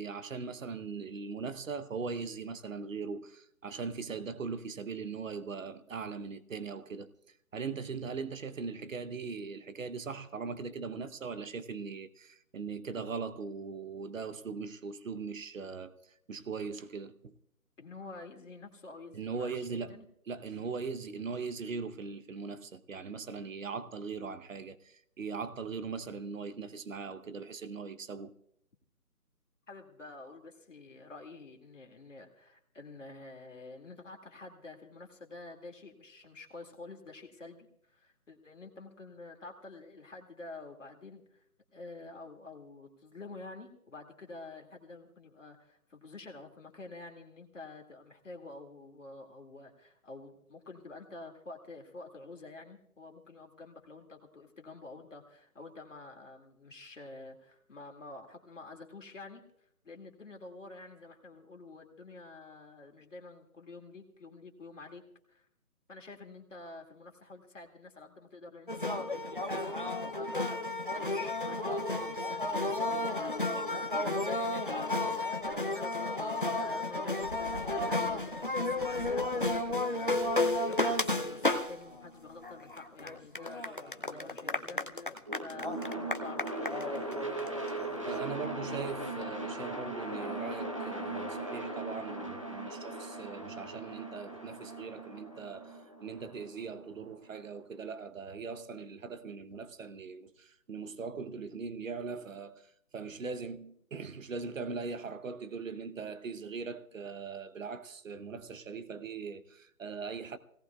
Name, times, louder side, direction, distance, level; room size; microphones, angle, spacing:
voice 1, 0.0-7.1 7.5-17.3 19.1-28.3 88.0-110.4, right 5 dB, 60° right, 0.9 m, -40 dB
voice 2, 17.8-20.1 29.7-41.4 41.7-65.0 65.3-65.5 65.9-70.4 70.6-87.5, left 3 dB, 55° left, 2.2 m, -49 dB
sound 1, 68.7-82.0 82.4-88.1, left 2 dB, 35° left, 0.6 m, -32 dB
sound 2, 85.3-97.4, right 2 dB, 20° right, 0.9 m, -39 dB
25.0 x 17.5 x 2.3 m
hypercardioid pair, 175°, 44 cm